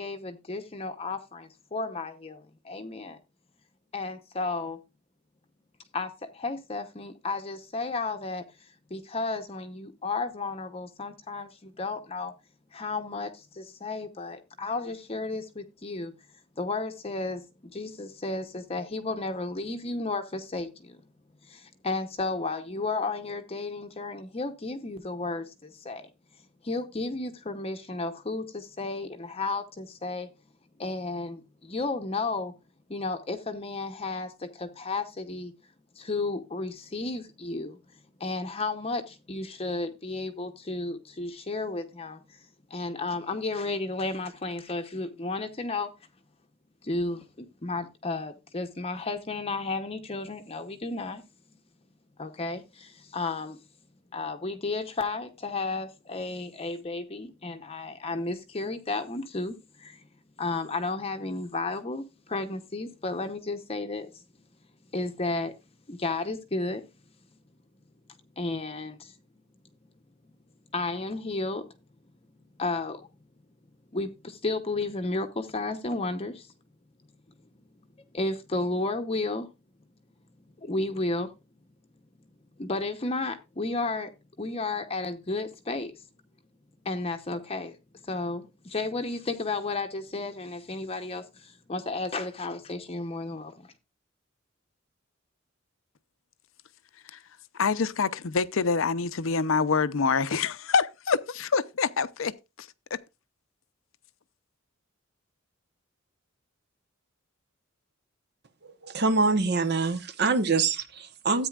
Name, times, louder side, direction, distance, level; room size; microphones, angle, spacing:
voice 1, 0.0-3.2 3.9-4.8 5.9-12.3 12.7-16.1 16.6-17.4 17.7-21.0 21.4-26.1 26.6-30.3 30.8-32.5 32.9-35.5 35.9-37.8 38.2-45.9 46.8-51.2 52.2-53.6 54.1-60.0 60.4-64.2 64.9-65.5 65.9-66.8 68.4-69.2 70.7-71.7 72.6-73.1 73.9-76.5 78.1-79.5 80.6-81.3 82.6-84.1 84.4-85.9 86.8-87.8 88.0-93.5, left 3 dB, 30° left, 0.8 m, -33 dB
voice 2, 97.5-102.3 102.6-103.0, left 5 dB, 65° left, 0.6 m, -26 dB
voice 3, 108.8-111.5, right 4 dB, 50° right, 0.9 m, -25 dB
13.5 x 8.8 x 2.4 m
head